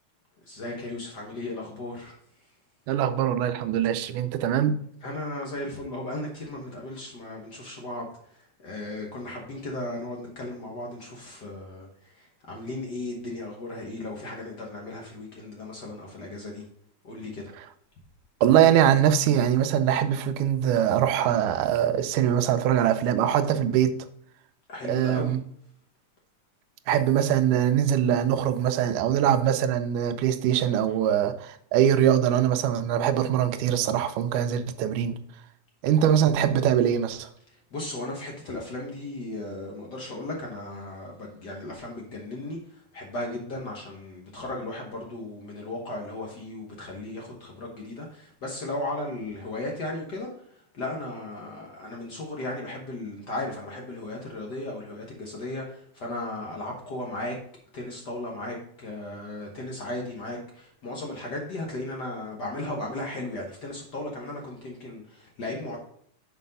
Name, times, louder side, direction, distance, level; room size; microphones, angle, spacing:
voice 1, 0.5-2.2 5.0-8.1 8.6-11.9 12.1-16.6 17.0-17.5 24.7-25.4 37.7-42.6 42.9-50.3 50.7-57.4 57.7-65.8, left 2 dB, 70° left, 0.9 m, -36 dB
voice 2, 2.9-4.8 17.6-17.7 18.4-23.9 24.8-25.4 26.9-35.2 35.8-37.3, right 10 dB, 85° right, 2.2 m, -22 dB
6.7 x 4.6 x 5.3 m
omnidirectional pair, 3.6 m